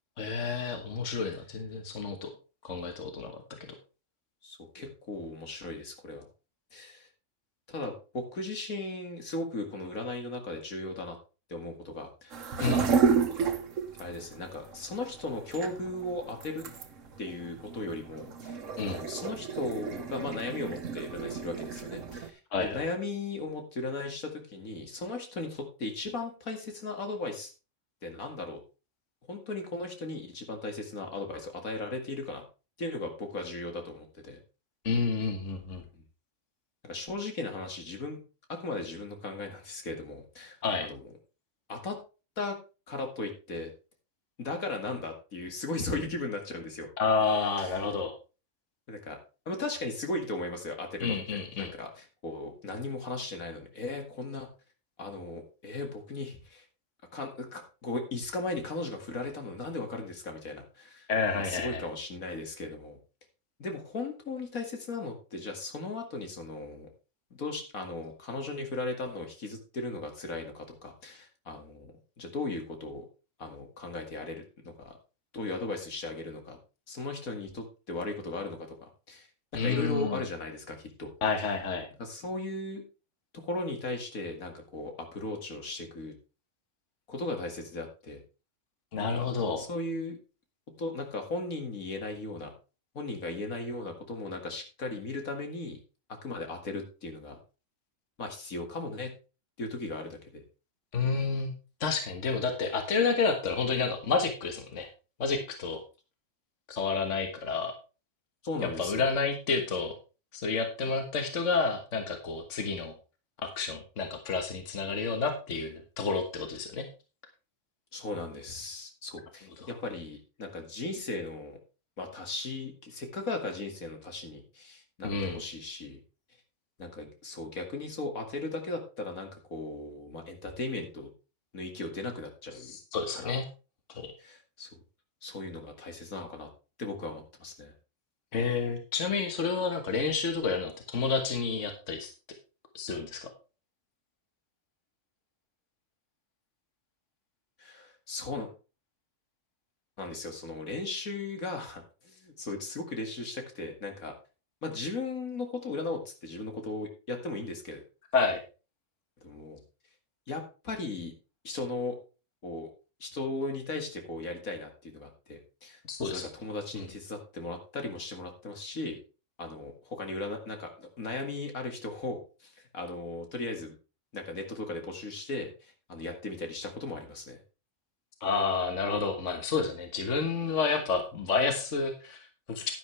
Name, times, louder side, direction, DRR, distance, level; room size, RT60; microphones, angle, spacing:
voice 1, 0.2-2.3 2.6-3.3 3.7-3.8 12.6-12.8 18.8-19.0 22.5-22.8 34.8-35.8 40.6-40.9 47.0-48.1 51.0-51.7 61.1-61.8 79.5-80.2 81.2-81.9 88.9-89.6 100.9-101.5 101.8-104.9 105.2-105.8 106.7-107.7 108.6-109.9 110.3-112.9 113.4-116.9 119.6-119.7 125.0-125.4 132.6-133.4 133.9-134.1 138.3-142.1 142.7-143.3 158.1-158.4 165.9-166.2 166.7-166.9 178.2-182.7, left 4 dB, 60° left, 5 dB, 1.7 m, -30 dB
voice 2, 4.4-6.3 6.7-7.1 7.7-11.2 11.5-12.3 12.6-13.3 14.0-16.6 17.2-18.6 18.9-27.5 28.0-28.6 29.3-32.4 32.8-34.4 35.9-36.0 36.8-38.2 38.5-40.6 40.8-41.0 41.7-42.0 42.4-42.6 42.9-43.7 44.4-46.9 47.6-47.7 48.9-49.2 49.5-54.5 55.0-56.6 57.1-61.1 61.4-63.0 63.6-66.9 67.3-71.9 72.2-73.1 73.4-74.9 75.3-76.6 76.9-79.3 79.5-81.1 81.4-81.5 82.0-82.8 83.4-86.1 87.1-88.2 89.0-89.3 89.6-90.2 90.8-92.5 92.9-95.8 96.2-97.4 98.2-99.1 99.6-100.4 108.4-109.1 117.9-121.6 122.0-126.0 126.8-131.1 131.5-132.7 133.1-133.4 134.2-134.7 135.2-136.5 136.8-137.7 147.6-148.5 150.0-154.1 154.6-157.8 159.2-159.6 160.3-161.1 161.4-161.9 162.4-162.7 163.0-165.8 166.0-169.0 169.4-173.7 174.1-177.4, left 2 dB, 85° left, 4 dB, 2.5 m, -37 dB
sound 1, 12.3-22.3, right 5 dB, 65° right, 1.5 m, -31 dB
11.0 x 10.5 x 3.3 m, 0.32 s
omnidirectional pair, 1.4 m